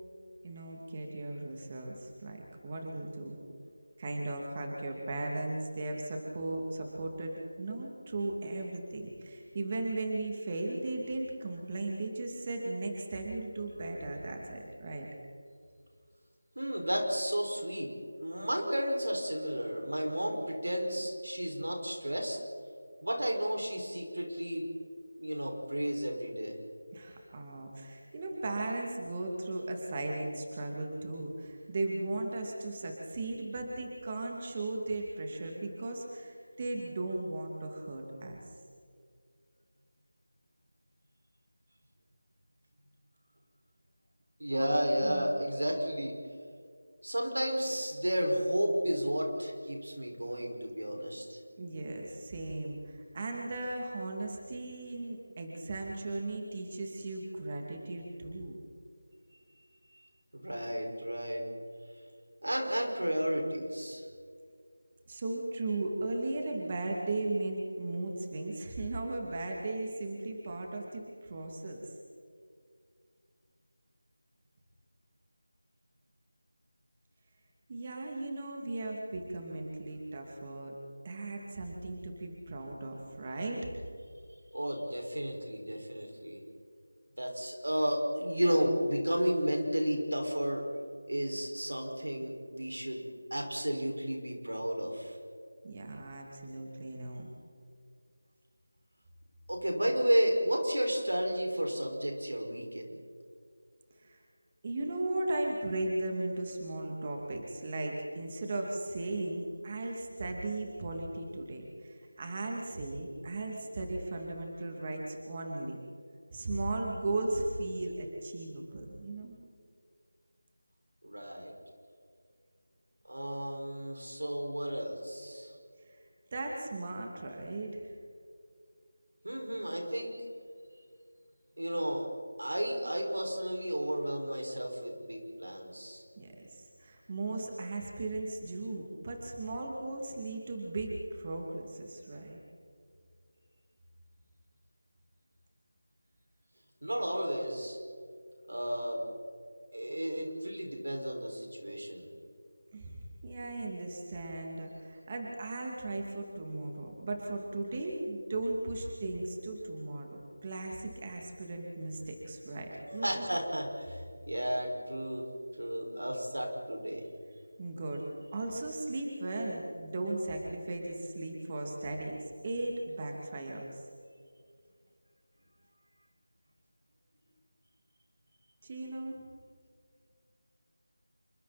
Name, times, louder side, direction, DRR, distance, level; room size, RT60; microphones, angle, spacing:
voice 1, 0.4-3.6 4.0-15.1 26.9-38.4 44.5-44.7 45.0-45.2 51.6-58.6 65.1-71.8 77.7-80.7 81.0-83.6 95.6-97.3 104.0-104.2 104.6-115.8 116.3-119.3 125.9-126.0 126.3-127.8 136.2-142.4 152.7-152.9 153.2-163.2 167.6-168.0 168.3-173.8 178.6-179.3, right 2 dB, 30° right, 1 dB, 2.6 m, -37 dB
voice 2, 16.6-17.9 18.2-22.4 23.0-24.6 25.2-26.6 44.4-46.2 47.0-51.4 59.9-60.0 60.3-61.4 62.4-64.0 84.5-86.4 87.2-90.6 91.1-95.2 99.5-102.9 121.0-121.5 123.0-125.5 129.2-130.1 131.6-132.1 132.4-136.0 146.8-147.8 148.5-149.0 149.7-152.1 162.8-165.3 165.6-167.0, equal, 90° right, 1 dB, 5.6 m, -32 dB
28.0 x 23.5 x 4.3 m, 2.2 s
figure-of-eight pair, 170°, 0 cm